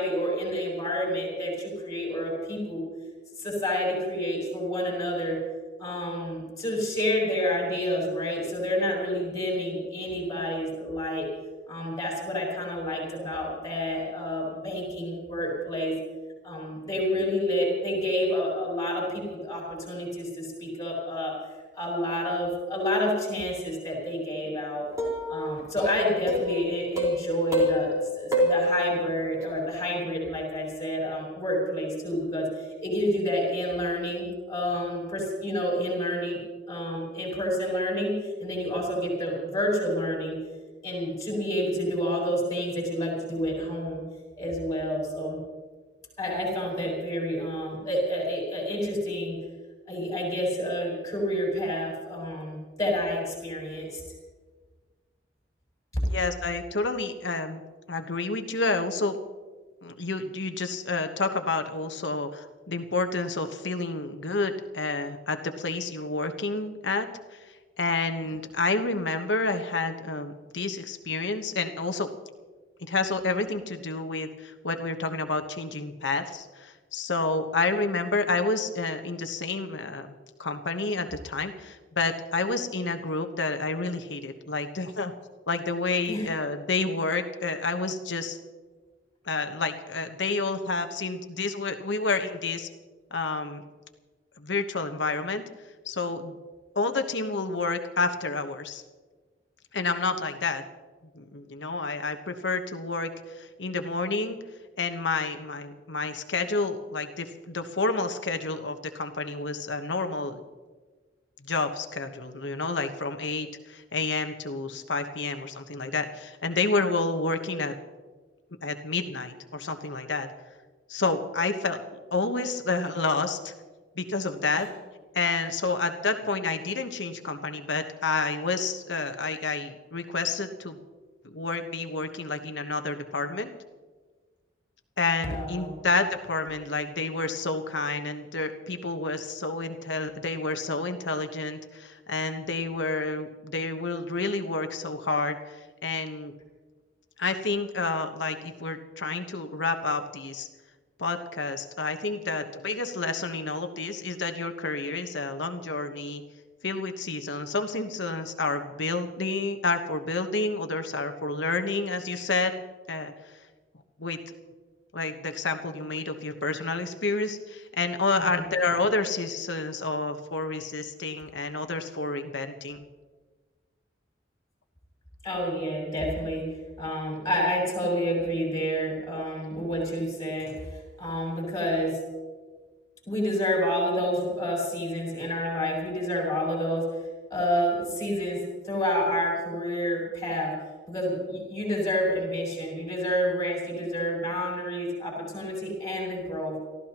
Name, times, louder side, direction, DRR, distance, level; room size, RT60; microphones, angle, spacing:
voice 1, 0.0-2.9 3.4-5.4 5.8-11.3 11.7-16.0 16.4-21.3 21.7-24.9 25.3-27.9 28.2-36.4 36.7-40.4 40.8-44.0 44.4-45.4 46.2-49.4 49.9-54.0 86.1-86.3 124.6-124.7 135.2-135.7 168.3-168.4 175.2-176.5 176.8-182.0 183.1-186.9 187.3-190.5 190.9-196.6, equal, 20° left, -3 dB, 7.0 m, -29 dB
sound 1, 24.9-26.6 27.0-27.9 28.3-29.4, left 1 dB, 20° right, 4.6 m, -26 dB
voice 2, 56.1-57.6 57.9-59.2 59.8-67.4 67.8-72.1 72.8-80.1 80.4-85.1 85.5-88.4 89.2-92.7 93.1-93.6 94.4-95.4 95.8-96.4 96.7-98.8 99.7-100.6 101.1-104.4 104.8-110.4 111.4-117.7 118.6-120.3 120.9-121.8 122.1-123.5 123.9-124.7 125.1-130.8 131.2-133.5 135.0-145.4 145.8-146.3 147.2-150.5 151.0-156.2 156.6-162.5 162.9-163.1 164.0-164.3 164.9-172.8, left 3 dB, 75° left, 7 dB, 1.2 m, -29 dB
30.0 x 15.0 x 3.0 m, 1.4 s
head